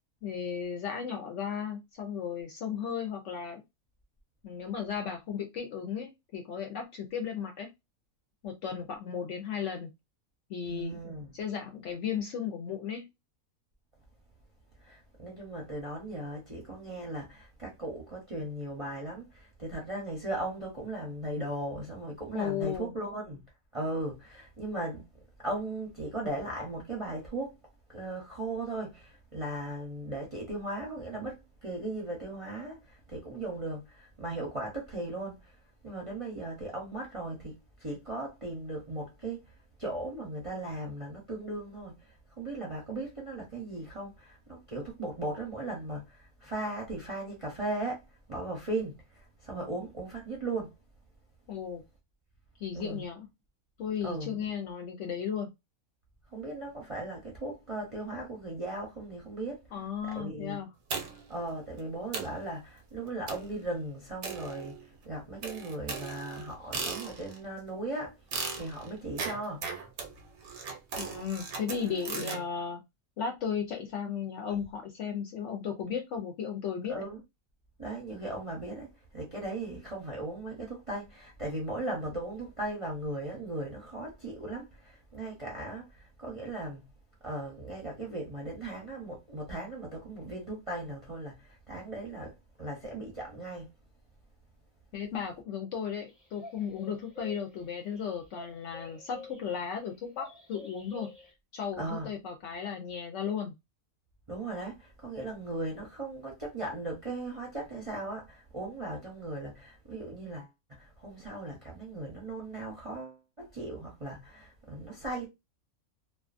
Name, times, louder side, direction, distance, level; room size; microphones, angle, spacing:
voice 1, 0.2-3.6 4.4-7.7 8.4-9.9 10.5-11.0 11.3-13.1 22.3-22.9 51.5-51.8 52.6-53.3 53.8-55.5 59.7-60.7 71.0-72.8 73.2-77.0 94.9-101.1 101.5-103.5, left 7 dB, 65° left, 0.8 m, -35 dB
voice 2, 10.7-11.4 14.8-23.4 23.7-25.0 25.4-27.6 27.9-35.5 35.8-39.5 39.8-48.0 48.3-50.7 52.7-53.0 54.0-54.4 56.3-59.6 60.0-60.6 61.3-64.8 65.0-68.2 68.6-69.6 72.1-72.4 74.5-74.6 76.9-77.2 77.8-86.8 87.2-93.7 101.8-102.1 104.3-110.5 110.8-115.3, right 2 dB, 35° right, 0.6 m, -37 dB
sound 1, 60.9-61.4 61.8-61.9 62.1-62.4 63.3-63.6 64.2-65.0 65.4-67.4 68.3-72.4, right 5 dB, 75° right, 0.9 m, -38 dB
sound 2, 96.1-99.8 100.2-101.3, left 2 dB, ahead, 0.7 m, -49 dB
2.5 x 2.3 x 2.4 m
omnidirectional pair, 1.5 m